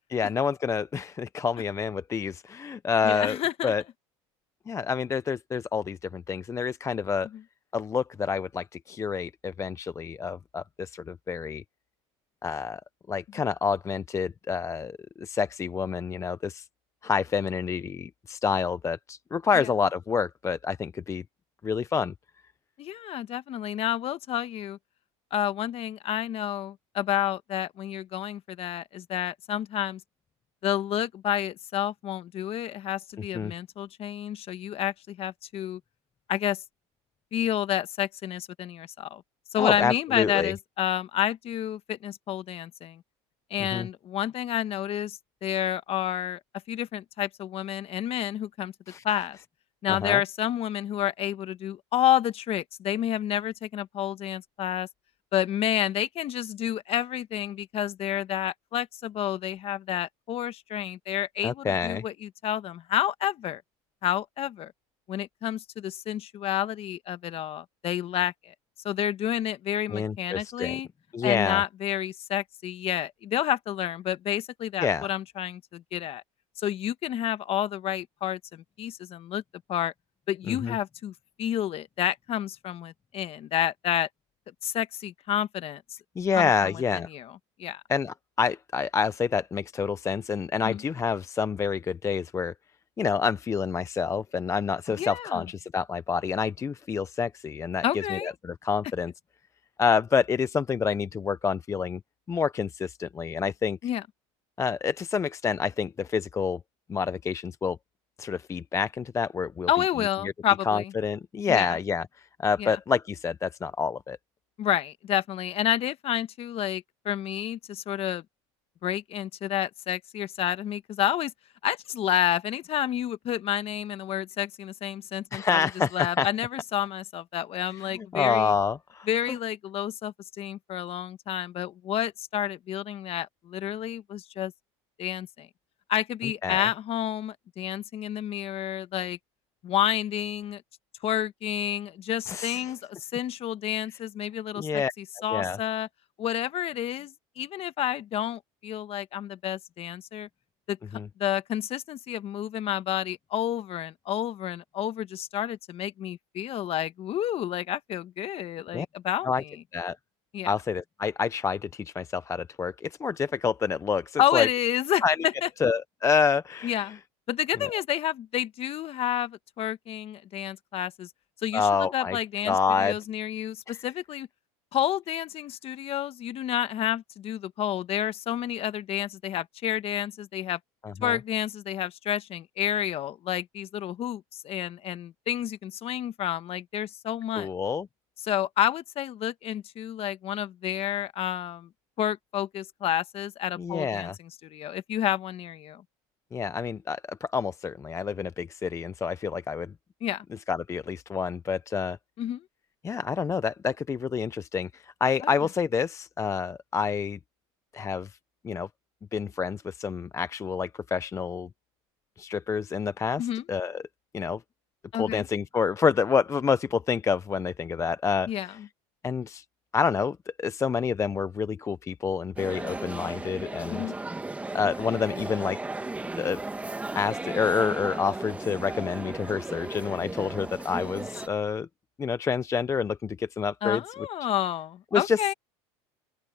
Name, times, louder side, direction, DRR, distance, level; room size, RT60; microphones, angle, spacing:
voice 1, 0.1-3.4 3.6-3.8 4.7-7.3 7.7-11.6 12.4-12.8 13.1-16.7 17.0-21.2 21.6-22.1 33.3-33.5 39.6-40.5 43.6-43.9 48.9-49.0 49.9-50.2 61.4-62.0 69.9-70.8 71.1-71.6 74.8-75.1 80.5-80.8 86.2-87.1 87.9-92.5 93.0-99.1 99.8-102.0 102.3-103.8 104.6-106.6 106.9-107.8 108.2-109.7 110.6-112.0 112.4-114.2 125.3-126.3 127.8-129.4 136.4-136.7 142.3-142.7 144.6-144.9 145.3-145.6 150.9-151.1 158.7-158.9 159.2-159.4 159.7-160.0 160.5-164.5 165.0-165.2 165.6-166.9 171.5-172.2 172.4-173.0 173.7-173.8 180.8-181.2 187.4-187.9 193.6-194.1 196.3-199.7 200.5-202.0 202.8-207.2 207.7-208.1 208.4-208.7 209.1-211.5 212.2-213.8 214.1-214.4 214.9-218.6 219.0-219.4 219.7-223.8 224.5-225.6 226.2-226.4 227.0-231.7 232.0-233.8 234.9-235.3, left 6 dB, 20° left, 0.5 m, -28 dB
voice 2, 3.0-3.7 7.3-7.4 19.5-19.7 22.8-24.8 25.3-30.0 30.6-35.8 36.3-36.6 37.3-39.2 39.5-43.0 43.5-46.4 46.7-48.7 49.0-49.4 49.8-54.9 55.3-63.6 64.0-64.7 65.1-68.5 68.8-70.9 71.2-76.2 76.6-79.4 79.7-79.9 80.3-81.1 81.4-84.1 84.6-85.8 86.3-86.7 87.1-87.3 87.6-87.8 90.6-90.8 95.0-95.5 97.8-98.3 103.8-104.0 109.7-110.9 111.5-111.8 112.6-112.8 114.6-118.2 118.8-121.3 121.6-128.5 129.1-134.5 135.0-135.5 135.9-139.2 139.6-140.6 141.0-145.9 146.2-150.3 150.7-150.8 151.2-159.5 160.3-160.5 164.2-165.5 166.6-167.0 167.3-171.1 171.4-174.3 174.7-180.6 181.0-187.5 188.2-191.7 192.0-195.8 200.0-200.2 202.2-202.4 205.2-205.3 213.2-213.4 214.9-215.3 218.3-218.7 223.7-224.0 233.6-235.3, left 11 dB, 40° left, 1.3 m, -29 dB
sound 1, 222.4-231.3, right 2 dB, 10° right, 1.5 m, -35 dB
open air
supercardioid pair, 120°, 15 cm